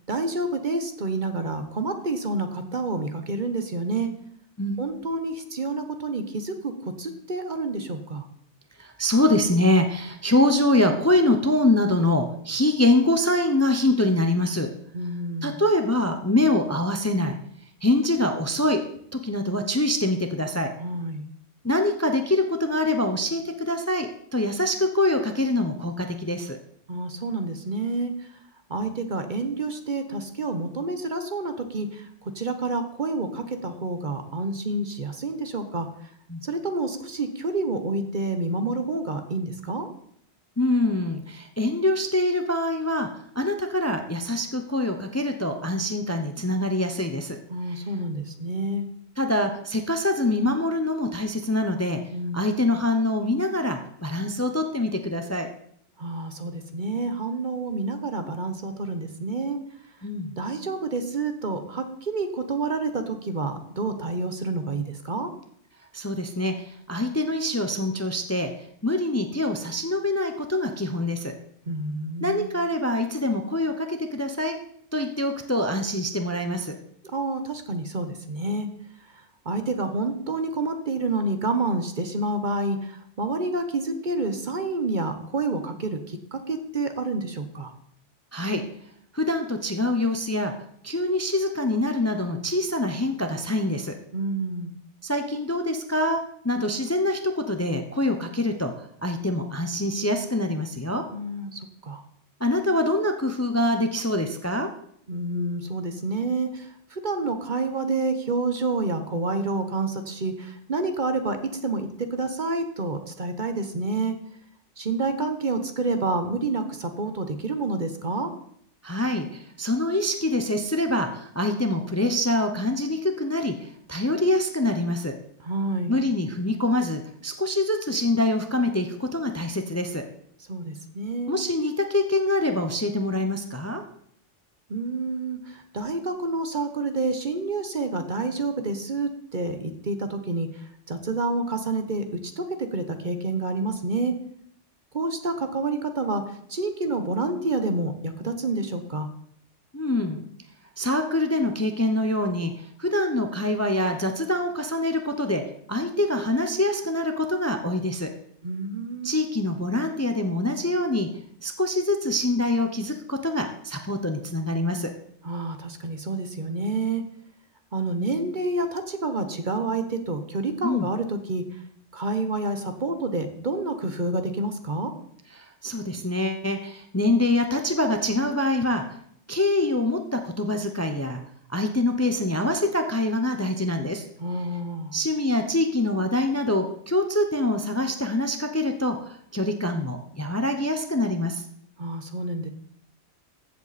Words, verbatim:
大丈夫ですと言いながら困っていそうな方を見かけるんですよね。うん、本当に必要なことに気づくコツってあるんでしょうか？そうですね。表情や声のトーンなどの非言語サインがヒントになります。うーん。例えば、目を合わせない、返事が遅い時などは注意してみてください。はい。何かできることがあれば教えてくださいと優しく声をかけるのも効果的です。ああ、そうなんですね。相手が遠慮して助けを求めづらそうな時、こちらから声をかけた方が安心しやすいんでしょうか？それとも少し距離を置いて見守る方がいいんですか？うん、遠慮している場合は、あなたから優しく声をかけると安心感につながりやすいです。ああ、そうなんですね。ただ、せかさず見守るのも大切なので、うん。相手の反応を見ながらバランスをとってみてください。ああ、そうですね。反応を見ながらバランスを取るんですね。うん、大丈夫ですとはっきり断られた時はどう対応するのがいいですか？そうですね。相手の意思を尊重して、無理に手を差し伸べないことが基本です。うーん。何かあればいつでも声をかけてくださいと言っておくと安心してもらえます。ああ、確かにそうですね。相手が本当に困っているのに我慢してしまう場合、周りが気づけるサインや声をかけるきっかけってあるんでしょうか？はい。普段と違う様子や、急に静かになるなどの小さな変化がサインです。うーん。最近どうですかなど自然な一言で声をかけると相手も安心しやすくなりますうーよ。ん、そっか。あなたはどんな工夫ができそうですか？うーん、そうですね。普段の会話で表情や声色を観察し、何かあればいつでも言ってくださいと伝えたいですね。信頼関係を作れば無理なくサポートできるものですか？はい。その意識で接すれば相手もプレッシャーを感じにくくなり、頼りやすくなります。はい。無理に踏み込まず、少しずつ信頼を深めていくことが大切です。そうですね。もし似た経験があれば教えてもらえますか？うーん、大学のサークルで新入生が大丈夫ですって言っていた時に雑談を重ねて打ち解けてくれた経験がありますね。こうした関わり方は地域のボランティアでも役立つんでしょうか？うん。サークルでの経験のように、普段の会話や雑談を重ねることで相手が話しやすくなることが多いです。うーん。地域のボランティアでも同じように、少しずつ信頼を築くことがサポートにつながります。ああ、確かにそうですよね。あの年齢や立場が違う相手と距離感があうん。るとき、会話やサポートでどんな工夫ができますか？そうですね。年齢や立場が違う場合は、敬意を持った言葉遣いや相手のペースに合わせた会話が大事なんです。ああ、趣味や地域の話題など共通点を探して話しかけると距離感も和らぎやすくなります。ああ、そうなんで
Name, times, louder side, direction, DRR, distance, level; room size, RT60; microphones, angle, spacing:
voice 1, 0.1-4.1 4.8-8.3 14.9-15.5 20.8-21.3 26.9-28.3 28.7-35.9 36.4-39.9 47.5-48.9 52.1-52.4 56.0-59.6 60.4-65.3 71.7-72.5 77.1-78.7 79.1-87.7 94.1-94.7 101.1-102.0 105.1-111.4 111.6-114.1 114.8-118.3 125.4-125.9 130.5-131.4 134.7-144.1 144.9-149.1 158.4-159.2 165.2-167.0 167.7-171.4 171.9-174.9 184.2-184.9 191.8-192.5, right 3 dB, 45° right, 7 dB, 1.1 m, -28 dB
voice 2, 8.8-14.7 15.4-17.4 17.8-18.8 19.1-20.7 21.6-26.6 36.3-36.4 40.6-43.1 43.3-47.4 47.7-47.8 49.2-52.0 52.3-55.5 60.0-60.3 65.9-68.5 68.8-71.3 72.2-74.6 74.9-76.8 88.3-88.6 89.1-90.5 90.8-93.9 95.0-101.0 102.4-104.7 118.8-125.1 125.9-130.0 131.3-133.8 149.7-150.3 150.8-152.5 152.8-155.4 155.7-158.1 159.0-161.1 161.4-164.9 170.6-170.9 175.4-178.8 179.3-181.2 181.5-184.0 184.9-191.4, left 1 dB, 15° left, 6 dB, 0.7 m, -25 dB
14.5 x 8.0 x 4.1 m, 0.66 s
omnidirectional pair, 1.2 m